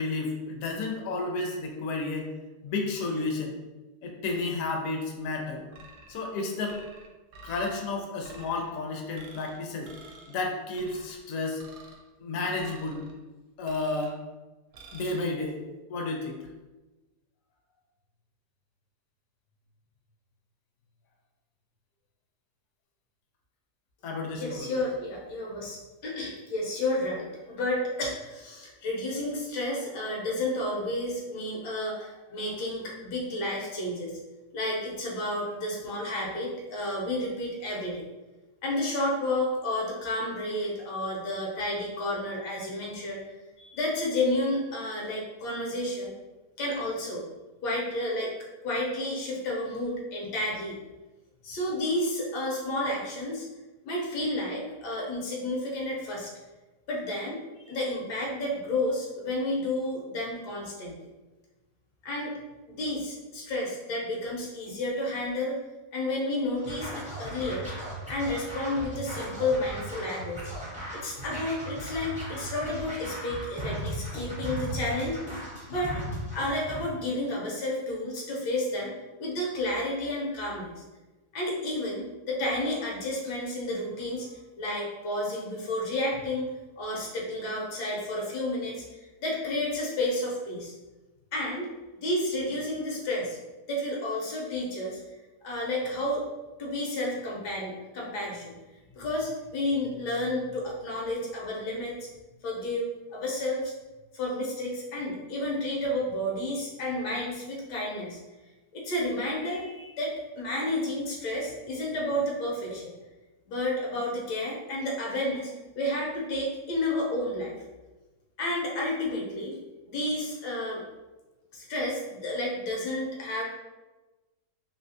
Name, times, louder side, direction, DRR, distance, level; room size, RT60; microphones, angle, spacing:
voice 1, 0.0-2.3 2.6-3.6 4.0-5.6 6.1-6.8 7.4-9.9 10.3-11.6 12.2-13.0 13.6-14.2 14.9-15.6 15.9-16.4 24.0-24.7, left 3 dB, 70° left, 2 dB, 0.8 m, -31 dB
sound 1, 5.7-6.3 6.7-7.9 8.2-8.7 9.1-9.6 9.8-10.4 10.7-11.2 11.6-12.0 12.6-13.1 13.6-14.2 14.7-15.2, right 3 dB, 75° right, 1.1 m, -49 dB
voice 2, 24.4-34.2 34.5-38.1 38.6-43.2 43.6-46.1 46.6-47.2 47.6-48.3 48.6-50.7 51.4-53.5 53.8-56.3 56.9-60.9 62.0-62.4 62.7-65.6 65.9-67.7 68.1-70.5 70.9-75.2 75.7-76.0 76.3-78.9 79.2-80.7 81.3-84.3 84.6-86.5 86.8-90.7 91.3-91.7 92.0-93.4 93.7-95.0 95.4-96.2 96.6-98.6 99.0-102.1 102.4-103.7 104.1-108.2 108.7-112.9 113.5-117.5 118.4-119.6 119.8-120.8 121.5-123.4, left 1 dB, 90° left, -3 dB, 1.4 m, -31 dB
Scratching (performance technique), 66.6-76.9, right 1 dB, 10° right, 0.5 m, -37 dB
3.2 x 2.8 x 2.7 m, 1.1 s
omnidirectional pair, 1.7 m